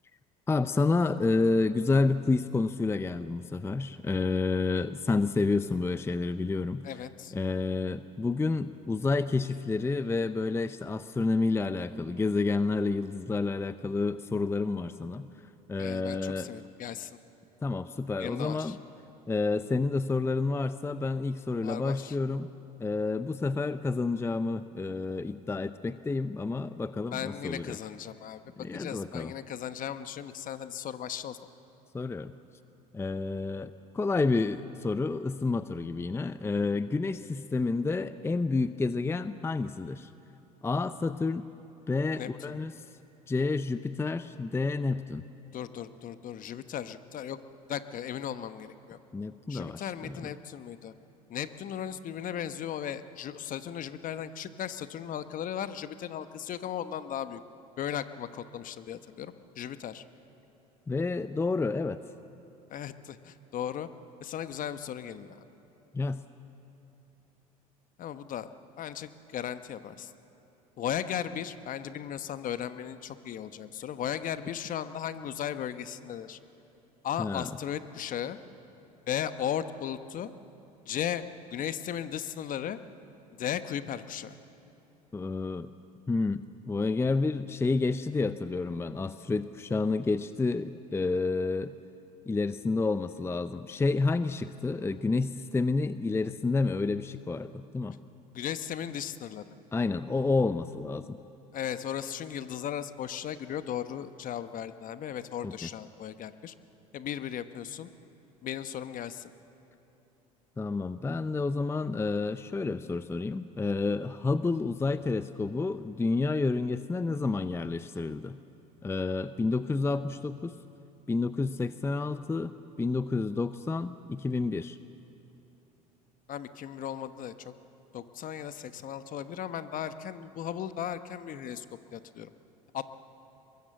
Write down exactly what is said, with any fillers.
Abi sana e, güzel bir quiz konusuyla geldim bu sefer. E, sen de seviyorsun böyle şeyleri biliyorum. Evet. E, bugün uzay keşifleri ve böyle işte astronomiyle alakalı, gezegenlerle, yıldızlarla alakalı sorularım var sana. Ee, ben çok E, severim. Gelsin. tamam süper. O Benim de var. zaman e, senin de soruların varsa ben ilk soruyla Var var. başlıyorum. E, bu sefer kazanacağımı e, iddia etmekteyim ama bakalım Ben nasıl yine olacak. kazanacağım abi. İyi, hadi Bakacağız. Ben bakalım. yine kazanacağımı düşünüyorum. İlk sen hadi soru başla o zaman. Soruyorum. Ee, kolay bir soru, ısınma turu gibi yine. Ee, Güneş sisteminde en büyük gezegen hangisidir? A. Satürn, B. Neptün. Uranüs, C. Jüpiter, D. Neptün. Dur dur dur dur. Jüpiter Jüpiter. Yok bir dakika emin olmam gerekiyor. Neptün de var. Jüpiter miydi Neptün müydü? Neptün Uranüs birbirine benziyor ve Jü- Satürn ve Jüpiter'den küçükler. Satürn'ün halkaları var. Jüpiter'in halkası yok ama ondan daha büyük. Böyle aklıma kodlamıştım diye hatırlıyorum. Jüpiter. Ve doğru, evet. Evet doğru. Ve sana güzel bir soru geliyor abi. Yes. Ama bu da bence garanti yaparsın. Voyager bir, bence bilmiyorsan da öğrenmenin çok iyi olacağı bir soru. Voyager bir şu anda hangi uzay bölgesindedir? A. Ha. Asteroid kuşağı, B. Oort bulutu, C. Güneş sisteminin dış sınırları, D. Kuiper kuşağı. Ee, hmm. Voyager bir şeyi geçti diye hatırlıyorum ben. Asteroid kuşağını geçti. Ee, ilerisinde olması lazım. Şey hangi şıktı? Ee, Güneş sistemini ilerisinde mi? Öyle bir şık vardı, değil mi? Güneş sisteminin dış sınırları. Aynen. O, o olması lazım. Evet orası çünkü yıldızlar arası boşluğa giriyor. Doğru cevabı verdin abi. Evet orada Okey. şu an Voyager bir. Ya bir bir yapıyorsun. Benim sorum gelsin. Tamam. Ben de o zaman e, şöyle bir soru sorayım. E, Hubble Uzay Teleskobu Dünya yörüngesine ne zaman yerleştirildi? E, bin dokuz yüz altmış dokuz, bin dokuz yüz seksen altı, bin dokuz yüz doksan, iki bin bir. Abi kim bir olmadı da çok doksan ya da seksen altı olabilir ama ben daha erken, bu Hubble daha erken bir teleskop diye hatırlıyorum. Alt-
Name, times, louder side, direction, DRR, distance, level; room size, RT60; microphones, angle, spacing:
voice 1, 0.5-6.8 7.3-15.3 15.7-16.5 17.6-18.8 19.3-22.5 22.8-27.8 28.6-29.3 31.9-32.3 32.9-40.1 40.6-41.4 41.9-42.7 43.3-45.3 49.1-50.3 60.9-62.0 65.9-66.2 77.2-77.5 85.1-85.7 86.1-91.7 92.3-98.0 99.7-101.2 105.4-105.7 110.6-118.4 118.8-120.6 121.1-124.8, left 3 dB, 15° left, 13 dB, 0.6 m, -29 dB
voice 2, 6.8-7.3 15.8-17.2 18.2-18.8 21.6-22.2 27.1-28.4 28.7-31.4 42.1-42.3 45.5-47.4 47.7-49.0 49.5-50.9 51.3-57.4 57.8-60.0 62.7-63.9 64.2-65.4 68.0-68.5 68.8-70.1 70.8-76.4 77.0-78.4 79.1-80.3 80.9-81.2 81.5-82.8 83.4-84.3 98.3-99.5 101.5-106.5 106.9-107.9 108.4-109.3 126.3-127.5 127.9-131.6 131.9-132.3 132.7-132.8, left 9 dB, 45° left, 12 dB, 1.1 m, -36 dB
24.5 x 22.0 x 7.8 m, 3.0 s
hypercardioid pair, 75°, 19 cm